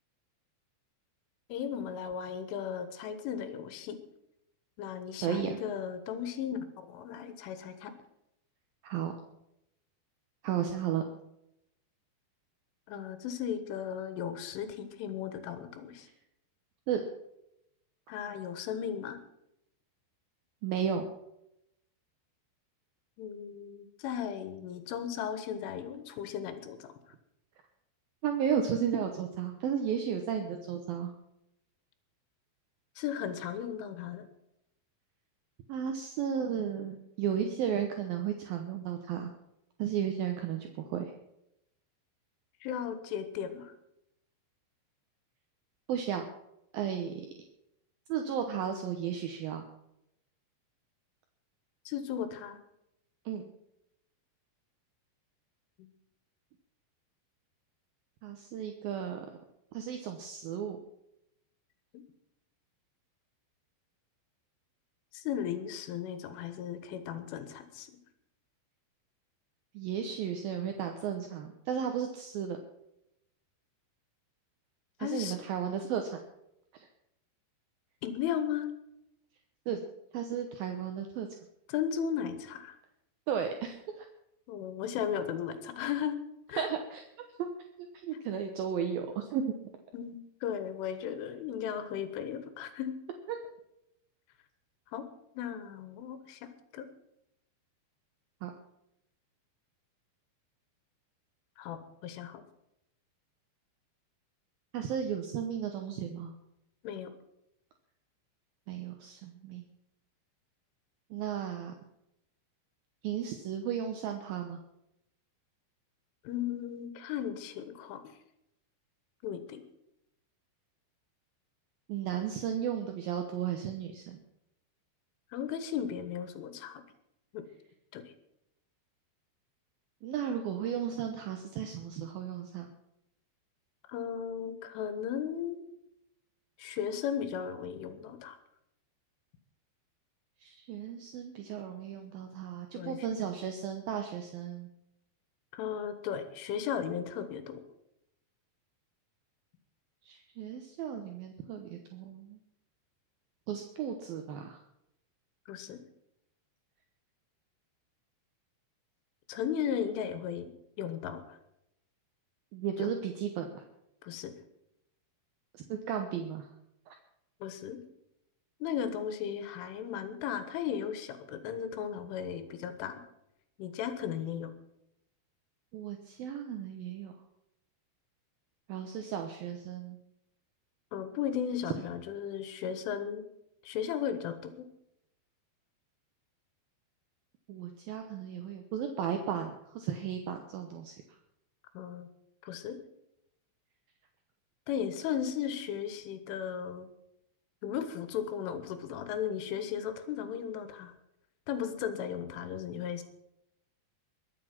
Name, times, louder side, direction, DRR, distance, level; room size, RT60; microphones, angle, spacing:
voice 1, 1.5-4.0 4.8-7.9 12.9-16.1 18.1-19.2 23.2-26.9 33.0-34.3 42.6-43.7 51.9-52.6 55.8-55.9 61.9-62.0 65.1-67.9 75.0-75.4 78.0-78.7 81.7-82.8 84.5-86.2 86.5-86.7 89.9-93.0 94.9-95.1 95.4-96.4 96.7-96.9 101.6-102.4 106.8-107.1 116.3-118.0 119.2-119.6 125.3-126.8 127.3-127.4 127.9-128.0 133.9-135.6 136.6-138.4 142.8-143.3 145.5-147.6 155.5-155.8 159.3-160.5 160.8-161.4 162.8-162.9 164.0-164.3 167.4-167.8 168.6-173.0 173.6-174.5 180.9-183.3 183.6-184.7 191.8-192.1 192.4-192.8 194.7-196.9 197.6-200.9 201.5-203.0, left 9 dB, 80° left, 10 dB, 3.7 m, -36 dB
voice 2, 5.2-5.6 8.8-9.2 10.4-11.0 16.9-17.0 20.6-21.0 28.2-31.1 35.7-39.3 39.8-41.1 45.9-46.3 46.7-47.3 48.1-49.7 53.3-53.5 58.2-59.3 59.7-60.8 69.7-72.6 75.0-76.2 76.7-76.9 79.7-79.8 80.1-81.3 83.3-84.1 86.6-87.0 87.4-87.5 88.0-89.5 93.3-93.4 98.4-98.5 104.7-106.3 108.7-109.6 111.1-111.7 113.0-114.6 121.9-124.2 130.0-132.7 140.4-144.7 150.0-152.4 153.5-154.6 162.5-163.6 165.5-166.5 166.9-167.0 175.7-177.1 178.7-180.0 187.5-191.0, right 8 dB, 80° right, 5 dB, 2.1 m, -34 dB
22.0 x 8.4 x 6.0 m, 0.82 s
omnidirectional pair, 5.7 m